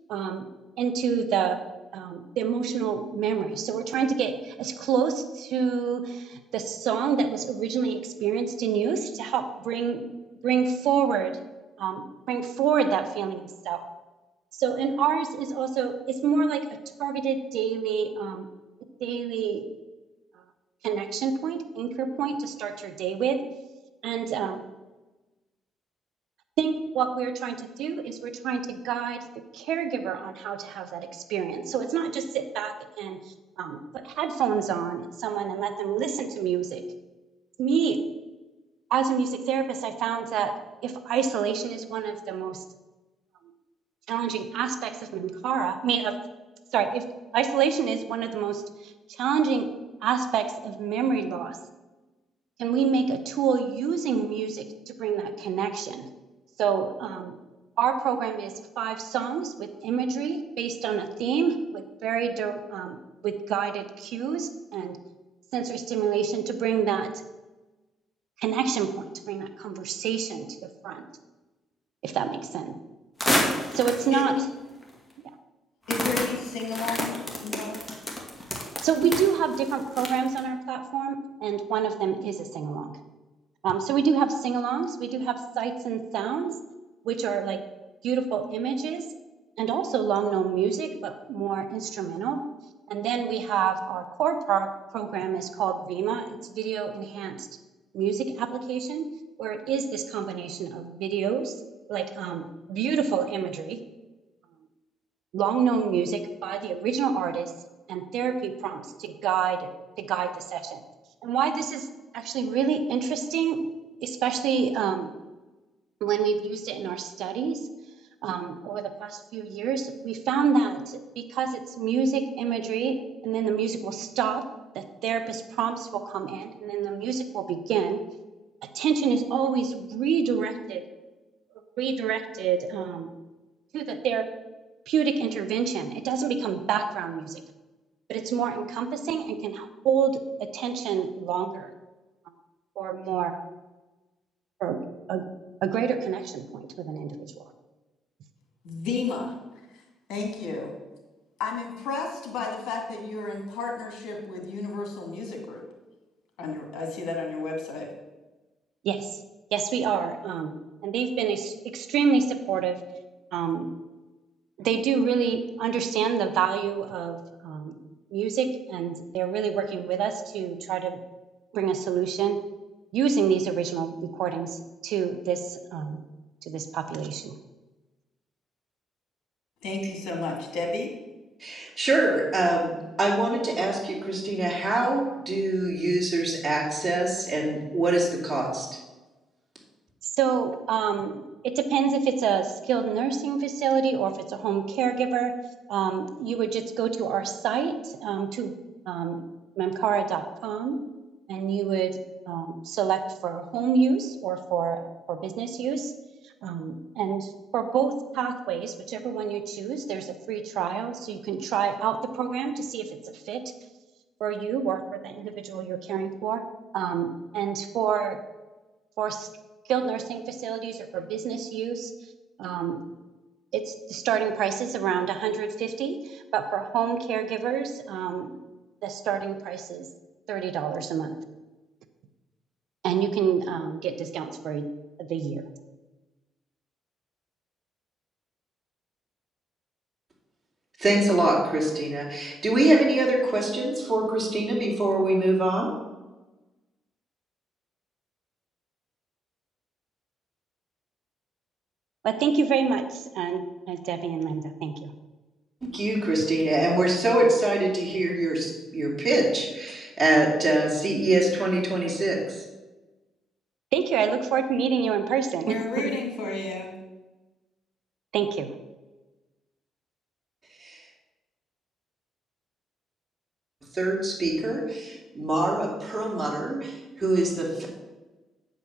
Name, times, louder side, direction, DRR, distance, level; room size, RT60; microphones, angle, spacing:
voice 1, 0.1-0.5 0.8-1.6 1.9-10.1 10.4-11.4 11.8-13.8 14.6-16.6 17.0-18.5 19.0-19.6 20.8-23.4 24.0-24.6 26.6-29.2 29.5-36.8 37.6-38.0 38.9-40.5 40.8-42.6 44.1-46.1 46.7-47.0 47.3-48.6 49.1-49.7 50.0-51.6 52.6-56.1 56.6-57.4 57.8-63.0 63.2-65.0 65.5-67.1 68.4-70.5 70.8-71.1 72.0-72.7 73.3-73.5 73.7-74.4 78.8-82.9 83.6-86.6 87.0-87.6 88.0-89.0 89.6-92.4 92.9-97.5 97.9-99.1 99.4-101.5 101.9-103.8 105.3-107.5 107.9-109.7 110.0-110.8 111.2-111.9 112.1-113.6 114.0-115.1 116.0-117.6 118.2-122.9 123.2-124.4 124.7-128.0 128.6-130.8 131.8-133.1 133.7-134.2 134.9-137.4 138.1-141.7 142.8-143.4 144.6-144.8 145.1-145.3 145.6-147.2 158.8-159.1 159.5-160.5 160.8-162.8 163.3-163.7 164.6-167.8 168.1-171.0 171.5-172.4 172.9-176.0 176.4-177.4 190.2-191.2 191.5-195.3 195.7-198.5 198.9-199.2 199.6-200.8 201.3-202.0 202.3-204.8 205.1-205.9 206.4-213.0 213.3-213.4 214.2-216.4 216.7-218.2 219.0-219.3 219.7-221.9 222.4-222.8 223.5-228.3 228.8-229.9 230.3-231.1 232.8-234.7 235.0-235.4 252.0-254.9 263.7-265.5 268.1-268.5, right 7 dB, 85° right, 9 dB, 0.8 m, -27 dB
sound 1, 73.2-74.1 74.8-74.9 75.9-80.4, left 1 dB, 10° left, 2.2 m, -29 dB
voice 2, 74.1-74.4 75.9-77.8 148.6-149.4 150.1-150.7 151.4-155.6 156.4-157.9 179.6-181.0 265.5-266.7, left 3 dB, 90° left, 2 dB, 2.0 m, -32 dB
voice 3, 181.4-182.7 183.0-188.7 240.8-245.7 255.6-262.4 270.6-270.9 273.7-277.7, right 2 dB, 25° right, -4 dB, 2.8 m, -24 dB
9.1 x 5.0 x 7.2 m, 1.1 s
cardioid pair, 90°, 0 cm